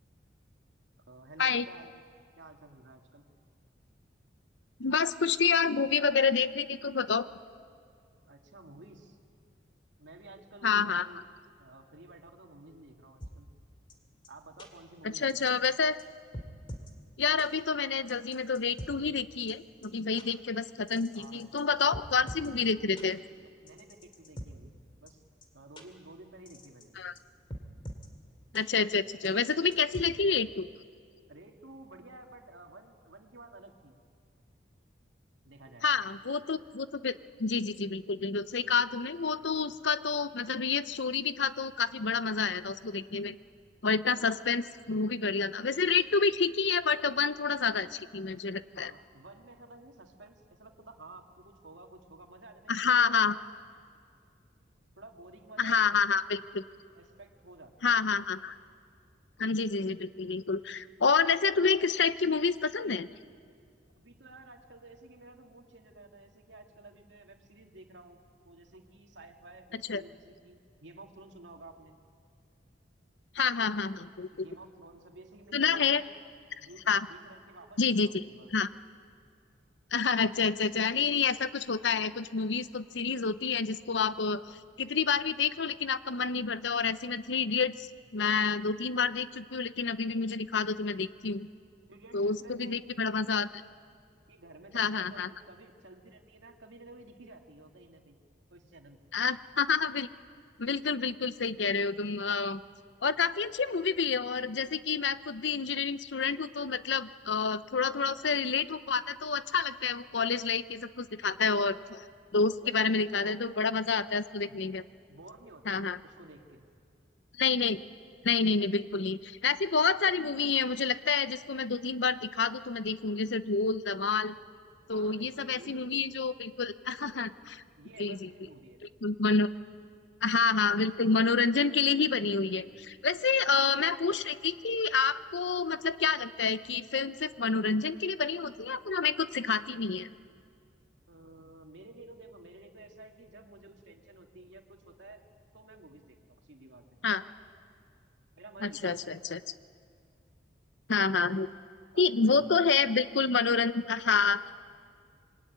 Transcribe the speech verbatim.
अ, hello. हाय। क्या हाल चाल चल रहा है आजकल? बस कुछ नहीं यार, मूवी वगैरह देख रही थी, तुम बताओ। अच्छा, मूवीज। मैं भी आजकल हाँ हाँ हाँ। फ्री बैठा हुआ तो मूवीज देख रहा हूँ आजकल। आप बताओ कौन सी मूवी अच्छा देख रहे अच्छा, हो? वैसे यार अभी तो मैंने जल्दी में तो रेड टू ही देखी है। अभी वही देख के बस खत्म की हाँ, थी। तुम बताओ कौन सी मूवी देख रहे थे? मैंने भी रेड टू देखी है अभी। बस अ, दो दिन दो दिन पहले ही देखी है मैंने। हाँ, अच्छा अच्छा अच्छा अच्छा, वैसे तुम्हें कैसी लगी रेड टू? रेड टू बढ़िया है, बट वन वन की बात अलग थी, देखा जाए तो। हाँ वो तो वो तो बिल- जी जी जी, बिल्कुल बिल्कुल सही कहा तुमने। वो तो उसका तो मतलब ये स्टोरी भी था तो काफी बड़ा मजा आया था उसको देखने में। और इतना सस्पेंस वो भी बढ़िया था। वैसे रेड टू भी ठीक ही है बट वन थोड़ा ज्यादा अच्छी थी मुझे लगता है। हाँ, वन में ऐसा था कि सस्पेंस ऐसा लगता था, हाँ आपको कुछ होगा कुछ होगा, मजा आता था। लेकिन हाँ टू में हाँ थोड़ा बोरिंग वाला हाँ हाँ हाँ बिल्कुल। एस्पेक्ट हो जाता है। हाँ हाँ हाँ हाँ जी जी जी, बिल्कुल बिल्कुल। और वैसे तुम्हें किस टाइप की मूवीज पसंद है? अभी तो यार आजकल तो ऐसे कि मेरा तो मूड चेंज होता रहता है। जैसे कि आजकल अभी मैं वेब सीरीज देख रहा हूँ, तो जैसे कि साईफाई वेब अच्छा। सीरीज, जैसे कि गेम ऑफ थ्रोन, सुना होगा आपने? हाँ हाँ हाँ हाँ बिल्कुल। गेम ऑफ थ्रोन्स अभी ऐसे कि मैं सुना सीजन है। वन देख देख हाँ देख रहा के वापस जी देख जी रहा हूँ जी। पूरा। हाँ अच्छा अच्छा अच्छा, नहीं नहीं, ऐसा कुछ होता है। कुछ मूवीज तो सीरीज होती है जिसको आप कितनी बार भी देख लो लेकिन आपका मन नहीं भरता। और ऐसी में थ्री इडियट्स मैं दो तीन बार देख चुकी हूँ, लेकिन अभी भी मुझे दिखा दो तो मैं देखती हूँ। तो पीरियड्स ऐसा उसको है भी कि देख के बड़ा मजा आता है। कि घर में हाँ चलती हाँ हाँ कभी चलती रहती है ना, कभी ना कभी दिखी जाती है वो कहीं ना कहीं कोई से चैनल पे। हाँ हाँ हाँ, बिल, बिल्कुल बिल्कुल सही कह रहे हो तुम। अ, और काफी अच्छी मूवी भी है। और जैसे कि मैं खुद भी इंजीनियरिंग स्टूडेंट हूँ तो मतलब थोड़ा थोड़ा उससे रिलेट हो पाता है तो अच्छा लगता है। वो कॉलेज लाइफ ये सब कुछ दिखाता है और दोस्त के बारे में दिखाता है तो बड़ा मजा आता है उसको देखने में। बोर नहीं होते हाँ हाँ। उसको देख के। नहीं नहीं नहीं नहीं नहीं, बिल्कुल नहीं। ऐसी बहुत सारी मूवी है मुझे लगता है जिसको मैं दो तीन बार दिखा दूं तो मैं देखूंगी, जैसे ढोल धमाल। तो हाँ, ये ये सब ऐसी मूवी मूवी है जो बिल्कुल ये जी जी एवरग्रीन जी, मूवी है। बिल्कुल मनो हाँ हाँ बिल्कुल मनोरंजन के लिए ही बनी हुई है। वैसे अ, मैं पूछ रही थी कि आपको मतलब क्या लगता है कि फिल्म सिर्फ मनोरंजन के लिए बनी होती है या फिर हमें कुछ सिखाती भी है? अ, मेरे लिए तो देखो, मेरे लिए तो ऐसा है कि जब मुझे कुछ टेंशन होती है या कुछ होता है तो मैं मूवीज देखता हूँ, सीधी बात है। हाँ। मेरा मन अच्छा रिलैक्स अच्छा रहता अच्छा है। अच्छा। हाँ हाँ हाँ। नहीं, वो तो है बिल्कुल मनोरंजन। हाँ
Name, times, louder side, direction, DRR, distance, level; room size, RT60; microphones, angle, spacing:
voice 1, 1.1-1.9 2.4-3.2 8.2-9.2 10.0-11.2 11.6-13.5 14.3-15.6 21.1-21.9 23.6-23.9 24.2-24.7 25.0-25.2 25.5-27.0 31.3-34.0 35.4-35.9 48.7-53.4 55.0-56.0 56.9-57.7 64.0-68.2 68.4-72.0 74.3-76.1 76.6-78.5 91.9-93.0 94.3-98.2 98.5-99.1 112.6-112.9 113.2-113.4 114.5-114.6 115.1-116.6 124.9-125.9 127.8-128.9 133.3-133.6 141.1-145.2 145.5-146.9 148.4-149.1 151.9-152.5, right 2 dB, 85° right, 3 dB, 2.5 m, -52 dB
voice 2, 4.8-7.3 10.6-11.0 15.0-16.0 17.2-23.2 27.0-27.1 28.5-30.7 35.8-43.4 43.8-48.9 52.7-53.3 55.6-56.6 57.8-58.6 59.4-63.1 69.9-70.0 73.3-74.5 75.5-76.0 76.9-77.1 77.8-78.2 78.5-78.7 79.9-91.5 92.1-93.6 94.7-95.3 99.1-100.1 100.6-102.6 103.0-112.1 112.3-114.8 115.7-116.0 117.4-117.8 118.2-124.4 124.9-127.6 128.0-128.3 129.0-129.5 130.2-140.1 147.0-147.2 148.6-149.5 150.9-151.5 152.0-154.5, left 5 dB, 75° left, 14 dB, 0.8 m, -28 dB
sound 1, 13.2-13.3 13.9-14.0 14.2-14.3 14.6-14.7 15.3-15.7 16.0-16.1 16.3-16.9 17.4-17.5 18.1-18.9 19.5-19.6 19.8-19.9 20.2-20.3 20.9-21.6 21.9-22.5 23.0-23.1 23.7-24.5 25.1-25.2 25.4-25.5 25.8-25.9 26.5-26.8 27.1-27.2 27.5-28.1 28.5-28.6 29.2-30.1, equal, 30° left, 2.5 m, -43 dB
26.0 x 22.0 x 9.4 m, 2.2 s
head